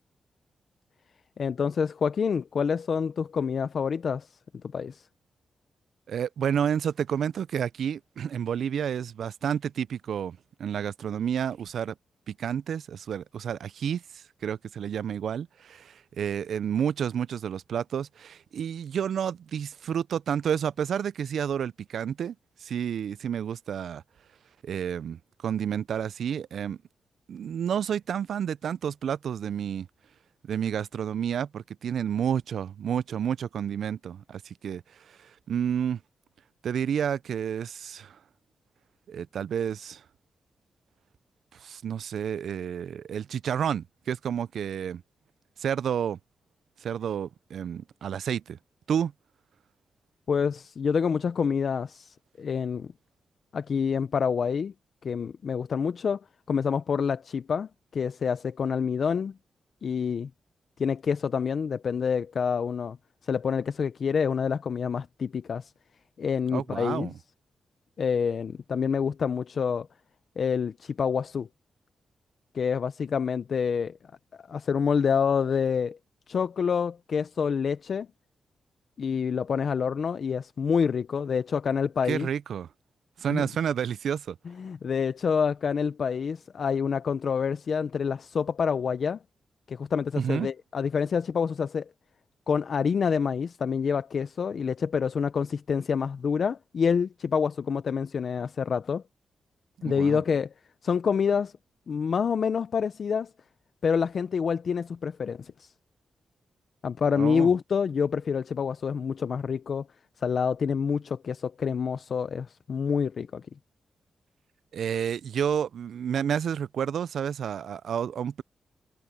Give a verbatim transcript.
Entonces, Joaquín, ¿cuáles son tus comidas favoritas en tu país? Eh, bueno, Enzo, te comento que aquí en Bolivia es bastante típico en la gastronomía usar picantes, usar, usar ajís, creo que se le llama igual, eh, en muchos, muchos de los platos. Y yo no disfruto tanto eso, a pesar de que sí adoro el picante, sí, sí me gusta em, condimentar así. Em, no soy tan fan de tantos platos de mi, de mi gastronomía porque tienen mucho, mucho, mucho condimento. Así que... Mm, te diría que es eh, tal vez, pues, no sé, eh, el chicharrón, que es como que cerdo, cerdo em, al aceite. ¿Tú? Pues yo tengo muchas comidas en, aquí en Paraguay que m- me gustan mucho. Comenzamos por la chipa, que se hace con almidón y tiene queso también, depende de cada uno. Se le pone el queso que quiere, es una de las comidas más típicas en mi Oh, wow. país. Eh, también me gusta mucho el chipa guazú, que es básicamente a- hacer un moldeado de choclo, queso, leche y lo pones al horno y es muy rico. De hecho, acá en el Qué país, rico. Suena, suena delicioso. de hecho, acá en el país hay una controversia entre la sopa paraguaya, que justamente se hace Ujú. de, a diferencia del chipa se hace con harina de maíz, también lleva queso y leche, pero es una consistencia más dura, y el chipa guazú, como te mencioné hace rato, debido a Wow. que son comidas más o menos parecidas, pero la gente igual tiene sus preferencias. Ah, para mi Oh, gusto, yo prefiero el chipa guazú, es mucho más rico, salado, tiene mucho queso cremoso, es muy rico aquí. eh, yo me, me haces recuerdo, ¿sabes? A, a- a un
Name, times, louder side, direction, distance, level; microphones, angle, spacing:
voice 1, 1.4-4.3 4.7-5.0 50.3-52.9 53.5-54.7 55.0-56.2 56.5-59.3 59.8-60.3 60.8-63.0 63.2-65.7 66.2-67.1 68.0-69.9 70.4-71.5 72.5-74.0 74.5-76.0 76.3-78.1 79.0-82.3 83.3-83.4 84.5-89.2 89.7-91.9 92.5-99.0 99.8-100.5 100.8-101.5 101.9-103.3 103.8-105.7 106.8-109.9 110.2-113.4, left 6 dB, 55° left, 0.5 m, -27 dB
voice 2, 6.1-11.9 12.3-22.3 22.6-24.0 24.6-26.8 27.3-29.9 30.4-36.0 36.6-38.2 39.1-40.0 41.5-45.0 45.6-46.2 46.8-48.6 48.9-49.1 66.5-67.1 82.1-82.7 83.2-84.4 90.2-90.5 99.8-100.2 107.2-107.5 114.7-118.4, right 8 dB, 75° right, 0.3 m, -30 dB
wide cardioid pair, 125°, 0 cm